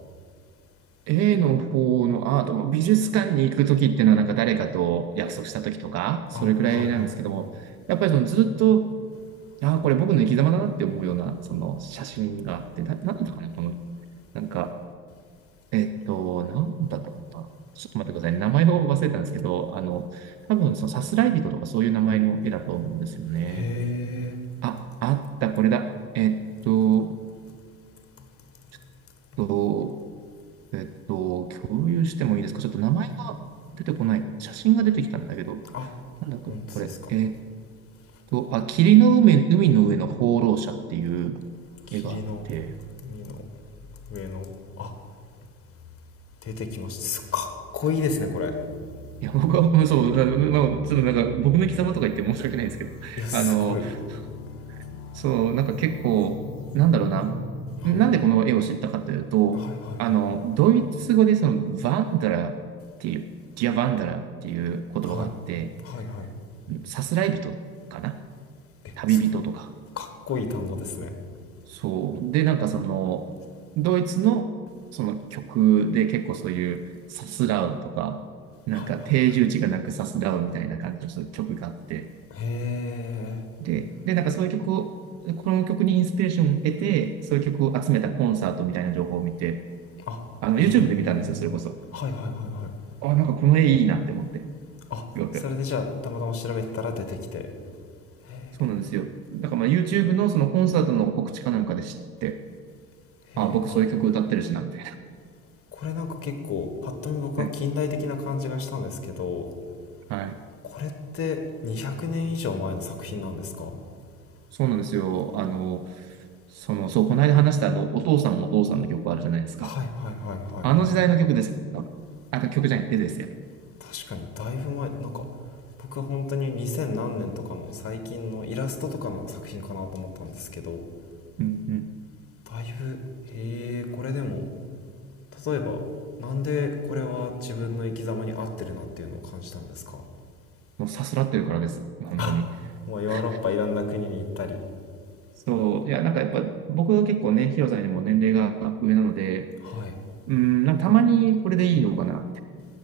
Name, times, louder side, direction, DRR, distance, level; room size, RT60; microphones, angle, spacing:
voice 1, 1.1-8.9 9.6-13.8 14.3-14.7 15.7-17.5 17.8-23.7 24.6-27.2 29.4-29.9 30.7-33.4 33.9-35.6 36.3-37.4 38.3-41.4 41.9-42.2 42.5-42.8 49.2-53.8 55.1-56.4 56.7-57.4 57.8-59.6 60.0-62.6 63.0-63.3 63.6-65.7 66.7-67.6 67.9-68.1 69.0-69.7 71.7-73.3 73.8-74.5 74.9-76.8 77.1-78.2 78.7-82.1 83.6-85.0 85.2-89.6 90.4-91.8 93.0-94.5 95.2-95.5 98.6-102.4 103.4-104.9 107.4-107.5 110.1-110.4 114.6-116.1 116.5-119.7 120.6-121.9 122.3-123.3 131.4-131.9 140.8-142.5 143.1-143.2 145.5-149.5 150.3-152.3, right 10 dB, 35° right, 9 dB, 0.5 m, -23 dB
voice 2, 6.3-7.2 23.4-24.4 35.7-35.9 36.5-37.0 41.9-42.5 43.0-43.4 44.1-44.5 44.8-44.9 46.4-48.6 53.2-53.8 57.8-58.0 59.5-60.4 65.0-65.3 65.8-66.3 68.8-69.2 69.9-71.1 78.7-79.1 82.3-83.4 90.1-90.2 90.6-91.3 91.9-92.7 94.9-95.0 95.3-97.5 98.2-98.5 103.3-103.8 105.7-109.5 110.6-113.8 119.6-120.7 123.8-125.3 125.8-130.8 132.5-133.0 133.3-134.5 135.3-135.8 136.2-140.0 142.2-142.4 142.9-144.6 149.6-149.9, left 4 dB, 30° left, 7 dB, 1.6 m, -31 dB
sound 1, 48.3-58.1, left 1 dB, 45° left, 1.6 m, -39 dB
17.5 x 6.7 x 7.3 m, 2.1 s
figure-of-eight pair, 65°, 46 cm